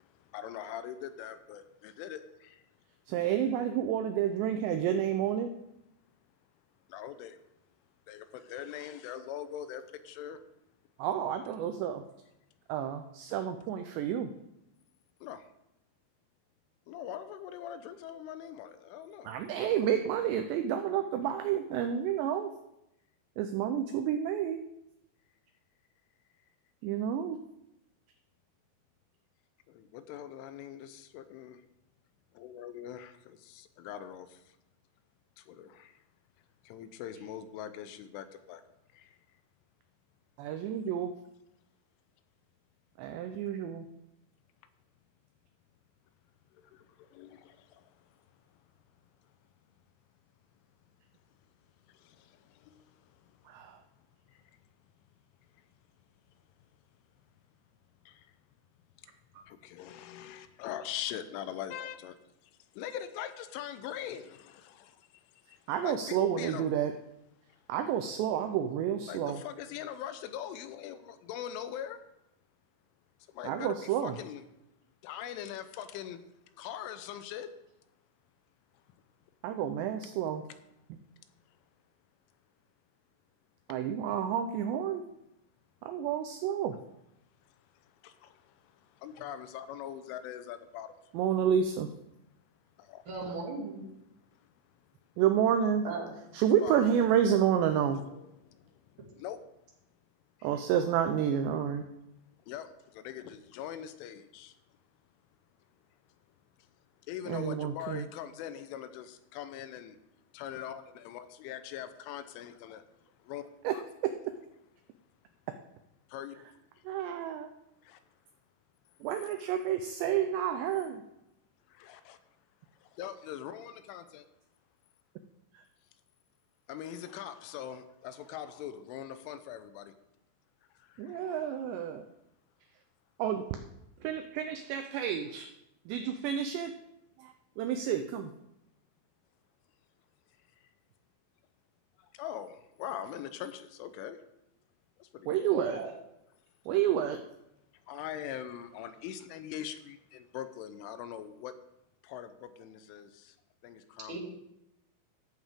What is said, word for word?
I don't know how they did that, but they did it. So anybody who ordered their drink had your name on it? No, they they can put their name, their logo, their picture. Oh, I thought it was a uh, selling point for you. No. No, why the fuck would they want to drink something with my name on it? I don't know. I mean, they make money if they dumb enough to buy it, and you know, there's money to be made. You know? What the hell did I name this fucking earlier? Because I got it off Twitter. Can we trace most black issues back to black? As usual. As usual. Oh shit, not a light turn. Nigga, the light just turned green. I go slow when you do that. I go slow, I go real slow. Like the fuck is he in a rush to go? You ain't going nowhere? Somebody I better go be slow. Fucking dying in that fucking car or some shit. I go mad slow. Like, you want a honky horn? I'm going slow. I'm driving, so I don't know who that is at the bottom. Mona Lisa. Good morning. Good morning. Uh, Should we put hand raising on or no? Nope. Oh, it says not needed. All right. Yep. So they could just join the stage. Even though when Jabari comes in, he's gonna just come in and turn it on, and then once we actually have content, he's gonna roll. Per you. Why did you be say not her? Yep, just ruin the content. I mean, he's a cop, so that's what cops do, to ruin the fun for everybody. Yeah. Oh, finish, finish that page. Did you finish it? Let me see, come. Oh, wow, I'm in the trenches, okay. That's pretty Where cool. you at? Where you at? I am on East ninety-eighth Street in Brooklyn. I don't know what part of Brooklyn this is. I think it's Crown.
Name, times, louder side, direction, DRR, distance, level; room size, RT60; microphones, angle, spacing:
voice 1, 0.0-2.6 6.9-7.4 8.1-10.4 15.2-15.5 16.9-19.3 29.7-31.6 32.3-34.4 35.4-36.0 36.6-38.6 38.9-39.2 46.5-47.9 51.9-53.3 54.3-54.4 58.1-58.3 59.5-62.2 62.7-65.2 65.5-65.6 65.8-66.7 69.1-72.0 73.3-74.4 75.0-76.2 76.6-77.5 88.0-88.6 88.9-91.0 92.8-93.0 96.6-96.8 98.0-99.4 102.5-104.6 107.1-110.0 110.3-112.8 113.2-113.8 116.1-116.5 117.8-118.0 119.2-119.3 121.7-122.2 122.8-124.3 126.7-129.9 130.8-131.6 142.1-144.2 145.0-145.6 147.9-151.5 152.0-153.4 153.6-154.2, left 10 dB, 85° left, 11 dB, 3.1 m, -42 dB
voice 2, 3.1-5.5 11.0-12.0 12.7-14.3 19.3-22.5 23.4-24.6 26.8-27.4 40.4-41.1 43.0-43.9 53.5-53.8 59.4-59.5 65.7-66.9 67.7-69.4 73.4-74.2 79.4-80.4 83.7-85.0 85.8-86.8 91.1-91.9 95.2-95.9 96.3-98.0 100.4-101.9 107.3-108.1 113.6-113.8 114.0-114.1 116.9-117.5 119.0-121.0 131.0-132.0 133.2-133.6 134.0-135.5 135.9-136.8 137.2-138.3 145.3-145.8 146.7-147.2, right 9 dB, 90° right, 7 dB, 2.5 m, -30 dB
voice 3, 93.1-93.8 95.8-96.1 145.5-145.9 154.1-154.2, right 3 dB, 40° right, -3 dB, 1.9 m, -37 dB
14.5 x 7.6 x 3.6 m, 0.85 s
omnidirectional pair, 5.7 m